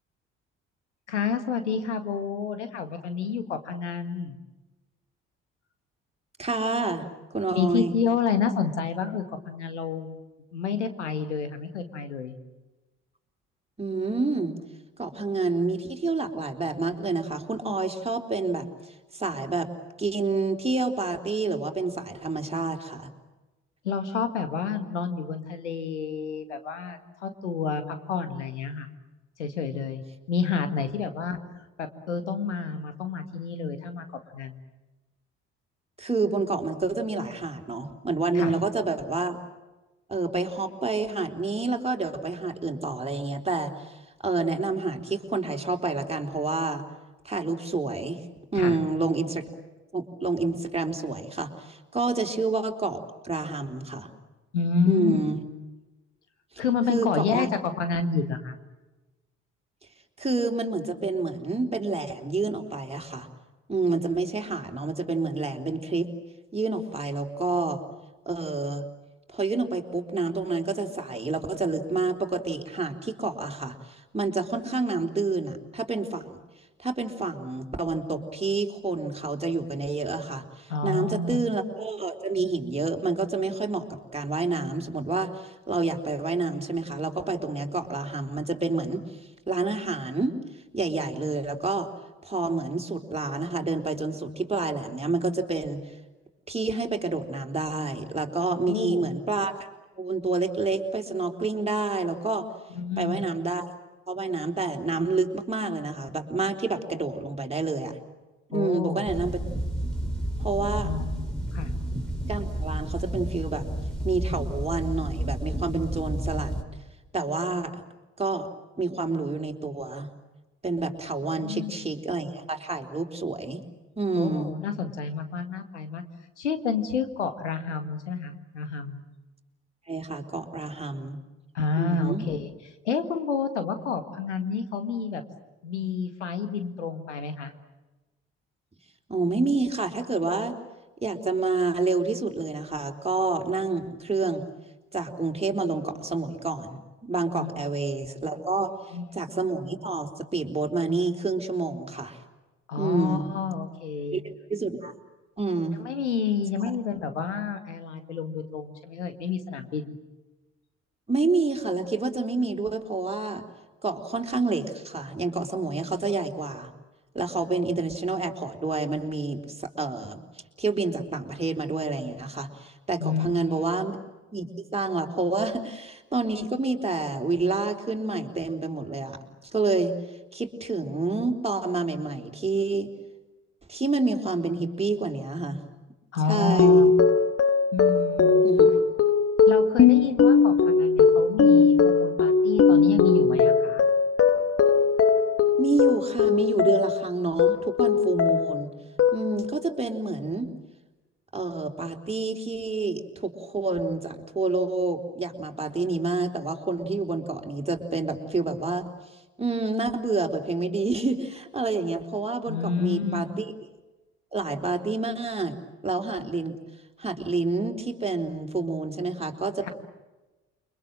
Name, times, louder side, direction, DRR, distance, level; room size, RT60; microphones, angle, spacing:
voice 1, 1.1-4.4 7.5-10.2 10.5-12.4 23.8-28.9 29.4-31.4 31.8-34.1 34.3-34.6 38.3-38.6 48.5-48.8 54.5-55.2 56.6-58.6 80.7-81.4 98.6-99.1 102.7-103.2 108.5-109.1 110.8-111.3 111.5-111.7 121.4-121.8 124.2-126.0 126.4-129.0 131.5-132.5 132.8-135.2 135.6-137.5 147.4-147.5 148.9-149.1 152.7-154.2 155.8-160.0 173.0-173.3 186.1-186.9 187.7-188.4 189.5-193.8 212.5-213.2, left 6 dB, 85° left, 9 dB, 1.9 m, -29 dB
voice 2, 6.4-7.9 13.8-14.6 15.0-18.7 19.1-19.7 20.0-23.1 36.0-39.4 40.1-44.0 44.2-46.8 47.2-48.2 48.5-49.4 49.9-54.1 54.9-55.4 56.9-57.5 60.2-63.3 63.7-66.1 66.5-67.8 68.3-68.8 69.3-73.8 74.1-76.3 76.8-83.8 84.1-89.0 89.5-90.3 90.7-91.9 92.2-95.8 96.5-99.7 100.0-102.5 103.0-103.7 104.1-108.0 108.5-109.4 110.4-110.9 112.3-113.7 114.0-116.5 117.1-117.8 118.2-118.5 118.8-120.1 120.6-123.6 124.0-124.5 129.9-131.2 131.8-132.3 139.1-140.5 141.0-144.4 144.9-148.7 149.1-152.2 152.8-153.3 154.1-154.2 154.5-154.9 155.4-155.8 156.6-156.7 161.1-163.4 163.8-166.7 167.1-170.3 170.6-173.9 174.3-179.2 179.5-179.9 180.3-182.9 183.7-185.6 186.3-186.8 188.4-188.7 195.6-198.7 199.1-200.5 201.3-208.8 209.4-213.5 214.3-215.6 215.8-216.6 217.0-219.7, right 3 dB, 20° right, 3 dB, 4.0 m, -28 dB
sound 1, 109.1-116.6, right 1 dB, ahead, 5.3 m, -31 dB
sound 2, 186.6-197.0 197.4-198.6 199.0-199.5, left 6 dB, 40° left, 1.8 m, -19 dB
29.0 x 24.0 x 7.7 m, 1.1 s
figure-of-eight pair, 50°, 34 cm